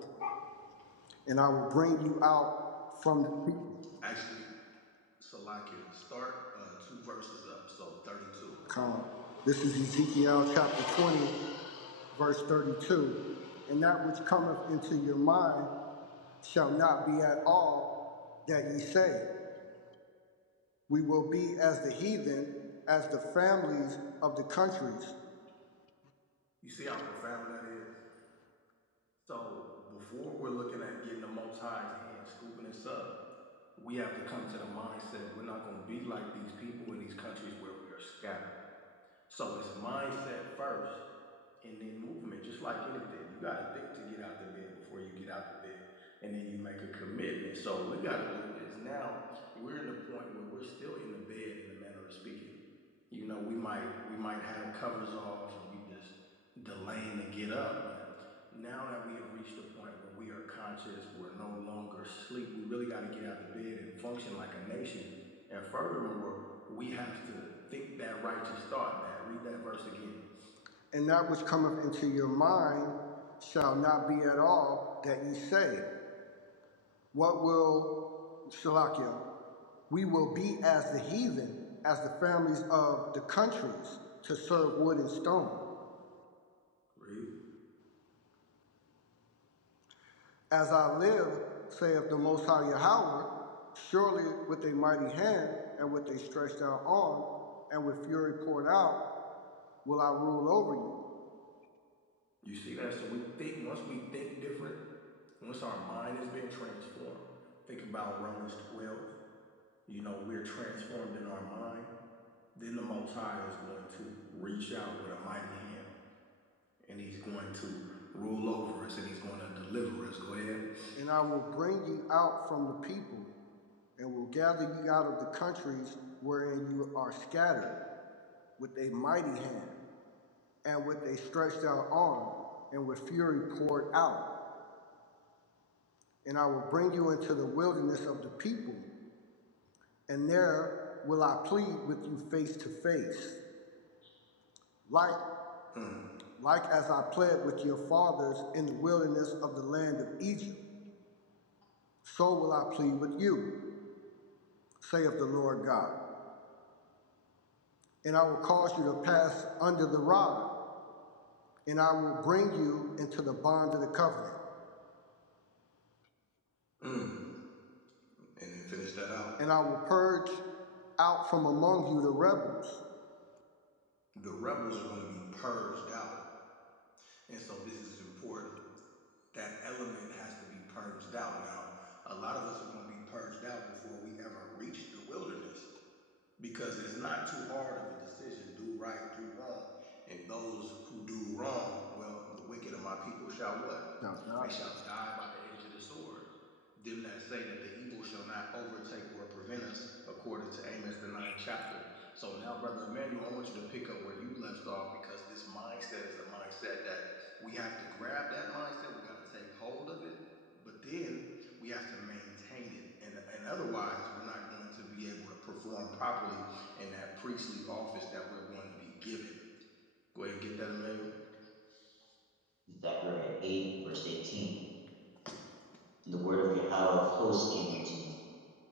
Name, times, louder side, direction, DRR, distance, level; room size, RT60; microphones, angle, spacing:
voice 1, 0.2-0.5 1.3-2.5 3.0-3.8 8.6-15.7 16.4-17.9 18.5-19.2 20.9-22.5 22.9-25.1 70.9-72.9 73.4-75.8 77.1-77.9 78.5-79.2 79.9-81.6 81.8-84.0 84.2-85.6 90.5-91.4 91.7-93.3 93.8-97.3 97.7-99.0 99.9-101.0 121.0-123.3 124.0-125.9 126.2-127.7 128.6-129.7 130.6-132.3 132.7-134.2 136.3-138.8 140.1-140.7 141.0-143.3 144.9-145.2 146.4-150.6 152.1-153.5 154.8-156.0 158.0-160.5 161.7-164.3 169.4-170.4 171.0-172.8 194.0-194.5 201.2-201.4, left 5 dB, 80° left, 9 dB, 0.5 m, -31 dB
voice 2, 4.0-4.4 5.2-8.5 26.6-27.9 29.3-33.1 33.8-38.5 39.3-41.0 41.6-52.5 53.1-56.1 56.6-65.1 65.5-66.4 66.7-70.5 85.3-85.5 87.0-87.3 102.4-104.8 105.4-109.0 109.9-111.9 112.5-115.9 116.8-121.0 144.0-144.1 145.7-146.0 166.8-167.2 168.2-169.3 174.1-176.2 177.0-178.6 179.3-185.7 186.4-193.9 194.2-196.3 196.8-210.1 210.6-219.4 220.1-221.1 221.4-222.1 225.2-225.3 227.7-227.8, equal, 5° left, -4 dB, 1.5 m, -43 dB
voice 3, 222.8-224.5 226.1-228.1, right 1 dB, 60° right, -6 dB, 2.3 m, -34 dB
9.3 x 5.1 x 7.3 m, 2.3 s
head